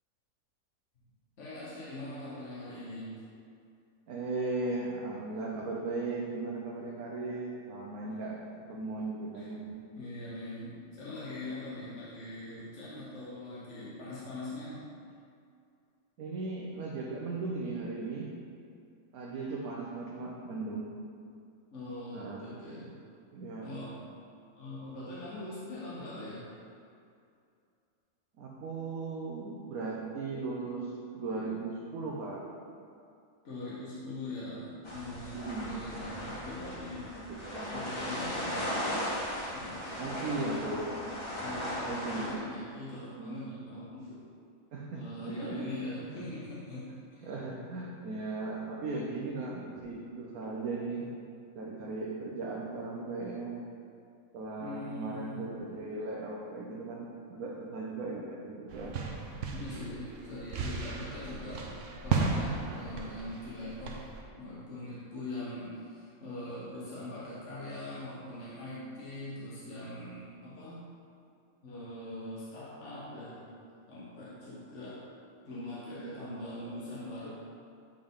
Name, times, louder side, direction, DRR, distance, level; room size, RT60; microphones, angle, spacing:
voice 1, 1.4-3.2 9.3-9.6 10.0-14.8 21.7-23.0 23.6-24.2 24.5-26.5 33.4-37.1 37.7-38.7 39.5-40.7 41.4-44.3 44.9-47.3 54.6-55.5 59.5-61.7 62.0-64.0 64.3-70.8 71.6-73.5 73.9-75.1 75.4-77.3, left 1 dB, 55° left, -8 dB, 1.6 m, -42 dB
voice 2, 4.1-8.4 8.7-9.8 16.2-18.3 19.1-20.9 22.1-22.5 23.3-23.7 28.4-30.9 31.1-32.4 35.3-35.9 37.3-37.9 40.0-40.9 41.9-42.4 43.2-43.4 44.7-45.7 47.2-51.1 51.6-53.5 54.3-59.0, right 3 dB, 85° right, -3 dB, 1.3 m, -37 dB
sound 1, 34.8-42.3, equal, 20° left, 1.6 m, -37 dB
sound 2, 58.7-64.2, right 4 dB, 65° right, 1.1 m, -35 dB
9.1 x 5.1 x 3.7 m, 2.4 s
omnidirectional pair, 1.5 m